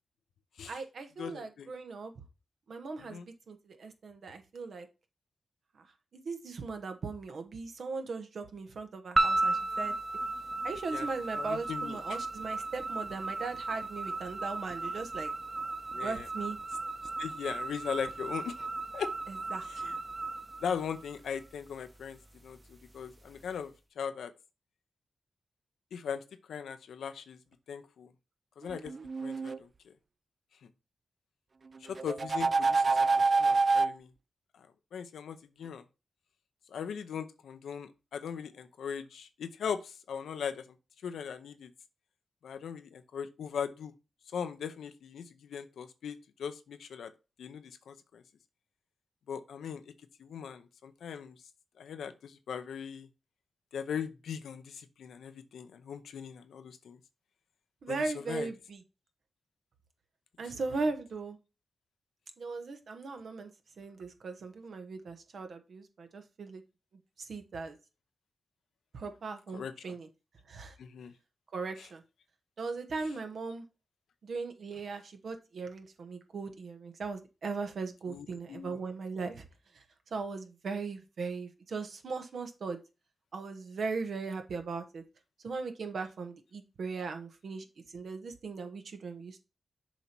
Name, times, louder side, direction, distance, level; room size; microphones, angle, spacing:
voice 1, 0.7-2.1 2.7-3.2 3.5-4.9 5.8-5.9 6.1-9.9 10.6-15.3 15.9-16.6 19.3-19.8 57.8-58.8 60.4-61.4 62.4-63.5 63.8-66.6 67.2-67.7 68.9-70.1 70.5-70.7 71.5-72.0 72.6-73.6 74.2-79.4 79.7-79.8 80.1-82.8 83.3-85.0 85.4-89.4, right 4 dB, 75° right, 1.1 m, -38 dB
voice 2, 1.2-1.7 3.1-3.3 10.9-11.1 11.3-12.2 15.9-16.3 17.2-18.7 18.9-19.1 19.7-20.0 20.6-24.3 25.9-26.2 26.5-27.4 27.7-28.1 28.6-28.9 29.2-29.9 30.6-30.7 31.8-34.1 34.5-35.8 36.7-40.8 41.0-41.7 42.4-43.9 44.3-47.1 47.4-48.2 49.3-49.9 50.2-51.4 51.8-53.1 53.7-57.0 57.9-58.5 69.5-70.0 70.8-71.1 71.8-71.9 78.1-78.8, left 7 dB, 90° left, 0.7 m, -39 dB
sound 1, 9.2-21.5, right 2 dB, 30° right, 1.1 m, -35 dB
sound 2, 28.7-29.6 32.0-33.9, right 3 dB, 55° right, 0.3 m, -26 dB
7.1 x 2.9 x 5.9 m
cardioid pair, 55°, 0 cm